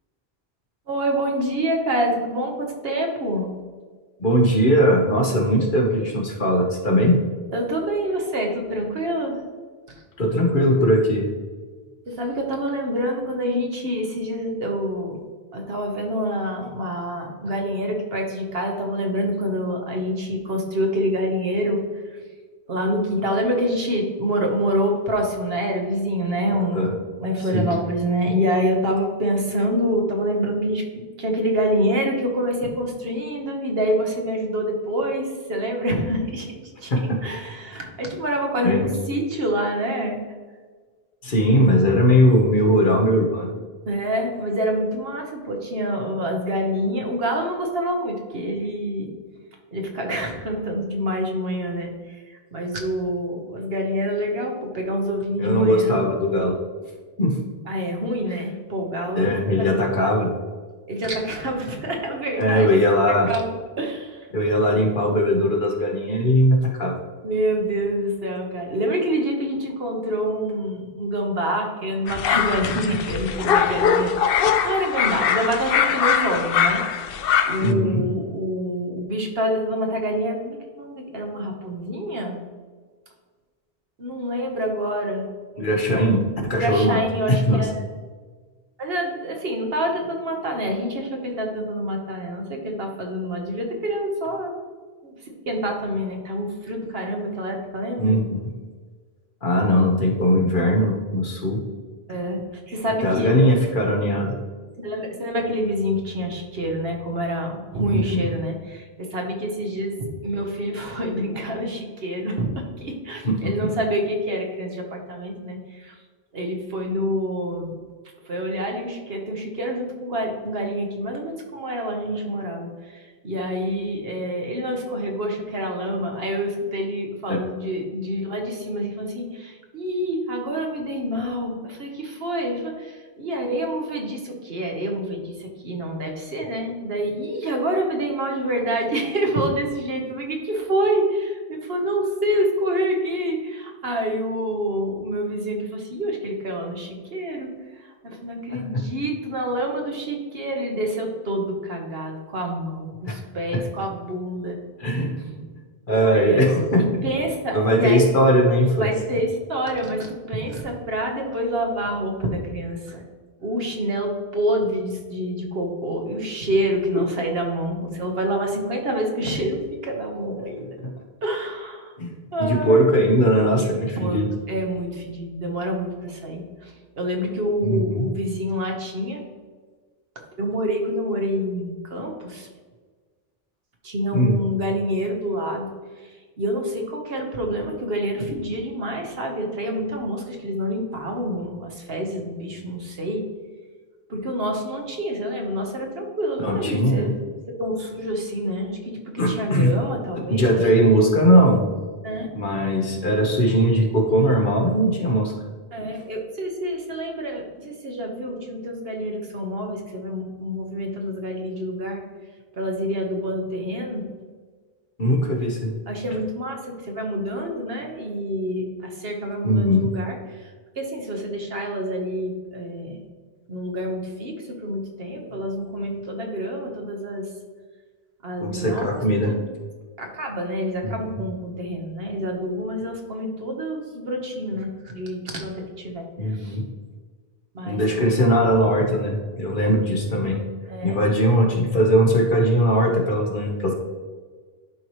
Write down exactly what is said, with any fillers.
Oi, bom dia, cara. Tudo bom? Quanto tempo? Bom dia. Nossa, muito tempo que a gente não se fala. Você tá bem? Eu tô bem, e você? Tudo tranquilo? Tô tranquilo por aqui. Você sabe que eu tava lembrando quando a gente, esses dias, eu, eu tava vendo uma, uma um galinheiro aqui perto de casa. Eu tava lembrando quando a gente construiu aquele galinheiro lá no quintal. Lembra que a gente morou, morou próximo, né? Era vizinho, né? Um, Aham. lá em Sim. Florianópolis, né? E aí eu tava pensando, tava lembrando que a gente tinha aquele galinheiro que eu comecei construindo, e daí você me ajudou depois, você lembra? A gente tinha, a gente morava quase num É. sítio lá, né? Sim, mas era meio, meio rural, meio urbano. É, mas era muito massa, pô. Tinha as galinhas. O galo eu não gostava muito, porque ele, ele ficava cantando demais de manhã, né? Mas o, as galinhas era legal, pô, pegar uns ovinhos de Eu não manhã. gostava do galo. Ah, é ruim, né? Pô, o galo É, ele fica. atacava. Ele te atacava. É É, eu verdade, ele ia te lá, atacava. eu ia lá limpar o bebedouro das galinhas e ele me atacava. Meu Deus do céu, cara. Lembra aquele dia que a gente encontrou um, um gambá querendo matar as galinhas, querendo comer as galinhas? Não era gambá, o gambá tava tentando comer os ovos, né? E o, Uhum. o, o bicho que tava tentando matar a galinha, como é que é o nome daquele- era uma raposinha? Não lembro agora. Graxaim, cachorro mato. Graxaim, eu acho que Nossa. era. Mas assim, não tava tentando matar, né? A gente achou que ele tava tentando matar, né? Não sei o que ele tava fazendo lá. Devia ter querendo só se esquentar também, né? Tava um frio do caramba naquela época, lembra? Uhum. Ah, não, não tem como. Inverno no sul. Você sabe Até as que. galinhas ficaram ninhadas. Você lembra, você lembra aquele vizinho que tinha chiqueiro, né? Como era ruim o Uhum. cheiro, né? Você sabe que esses dias meu filho foi brincar no chiqueiro. Que ele não sabia o que que era, criança de apartamento, né? Ele foi no. Foi olhar ali o chiqueiro. Tem um chiqueiro junto com um com um galinha aqui, mais ou menos como era lá onde a gente morava. E aí, é, ele não escorregou, achou que era lama. Aí eu escutei ele É. falando de, de lá de cima, assim, falando assim: Ih, agora eu me dei mal. Eu falei: Que foi? Ele falou: Ih, areia movediça. O quê? Areia movediça aqui? Não deve ser, né? Daí, ih, agora eu me dei mal de verdade. Ele falou desse jeito. Eu falei: Que que foi? Ele falou: Não sei, eu escorreguei. Aí o, o meu vizinho aqui falou assim: Ih, eu acho que ele caiu lá no chiqueiro. Eu falei: Não acredito, na lama do chiqueiro. Ele desceu todo cagado, com a mão, com os pés, com a bunda. Ai, Meu, e pensa, vai e ter aí história na vai infância. ter história, mas tu pensa pra depois lavar a roupa da criança. O chinelo podre de, de, de cocô e o cheiro que não sai da mão. Você vai lavar cinquenta vezes que o cheiro fica na mão ainda. E de Ai, porco ainda, né? e Nossa, é de muito porco. fedido. É muito fedido, demora muito pra sair. Eu lembro que o, o Uhum. vizinho lá tinha. Eu morei, quando eu morei em Campos, tinha Hum. um galinheiro do lado. E eu não sei qual que era o problema, que o galinheiro fedia demais, sabe? Atraía muita mosca, acho que eles não limpavam as fezes do bicho, não sei. Porque o nosso não tinha, você lembra? O nosso era tranquilo, eu não Não lembro de tinha. ser, ser tão sujo assim, né? Acho que porque tinha grama, De talvez. atrair mosca, não. Né? Mas era sujinho de cocô normal e não tinha mosca. É, eu, você, você, você lembra, não sei se você já viu, tinha, tem uns galinheiros que são móveis, que você vai mo- movimentando as galinhas de lugar para elas irem adubando o terreno. Nunca vi isso aí. Achei muito massa, porque você vai mudando, né? E a cerca vai mudando de Uhum. lugar. Porque assim, se você deixar elas ali é, num lugar muito fixo por muito tempo, elas vão comendo toda a grama, todas as, as Vamos secar a minhocas, comida. tudo. Acaba, né? Eles acabam com, com o terreno, né? Eles adubam, mas elas comem todos os brotinhos, né? De, de planta que tiver. Uhum. Não Mas deixa crescer o. nada na horta, né? Eu lembro disso também. É, Invadiam, eu tinha que fazer um cercadinho na horta para elas não, pra elas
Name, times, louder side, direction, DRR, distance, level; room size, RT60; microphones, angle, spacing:
voice 1, 0.9-3.5 7.5-9.4 9.9-10.0 12.1-15.2 15.5-22.2 22.7-26.9 27.2-30.8 31.2-40.2 43.9-49.1 49.7-56.0 57.7-60.2 60.9-62.8 63.1-64.3 67.2-82.4 84.0-85.3 86.5-87.8 88.8-94.6 95.0-98.2 102.1-103.4 104.8-115.9 116.3-117.7 118.2-154.6 155.9-156.5 156.8-158.1 158.8-163.0 163.4-170.8 171.2-171.9 172.3-172.9 173.5-174.2 174.5-179.2 180.4-182.5 183.8-185.7 186.0-193.2 194.1-197.1 197.5-200.9 202.0-202.3 205.7-212.0 212.5-214.0 215.9-220.5 220.8-223.0 223.5-227.3 228.2-228.9 229.2-229.4 230.0-236.6 237.5-238.1 239.4-239.6 240.7-241.0, equal, 70° right, 2 dB, 1.4 m, -27 dB
voice 2, 4.2-7.2 10.2-11.3 26.5-26.9 27.5-27.7 36.9-37.2 38.6-38.9 41.2-43.5 55.4-56.6 57.2-57.4 59.2-60.3 62.4-63.3 64.3-66.9 77.6-78.0 85.6-87.0 87.3-87.7 98.0-98.4 99.4-101.6 103.0-104.4 107.9-108.2 113.2-113.7 127.3-127.4 148.5-148.8 153.1-153.2 153.5-153.6 154.8-155.5 155.9-157.0 157.5-158.9 170.8-170.9 172.0-174.3 177.6-178.1 184.1-184.4 196.4-197.1 199.2-199.7 200.1-201.6 202.3-205.3 215.0-215.7 219.4-219.9 228.4-229.4 230.8-230.9 236.2-236.6 237.7-240.4 240.8-243.7, equal, 55° left, 1 dB, 1.3 m, -20 dB
sound 1, 72.1-77.7, left 8 dB, 70° left, 0.7 m, -21 dB
11.0 x 4.7 x 3.1 m, 1.5 s
omnidirectional pair, 1.0 m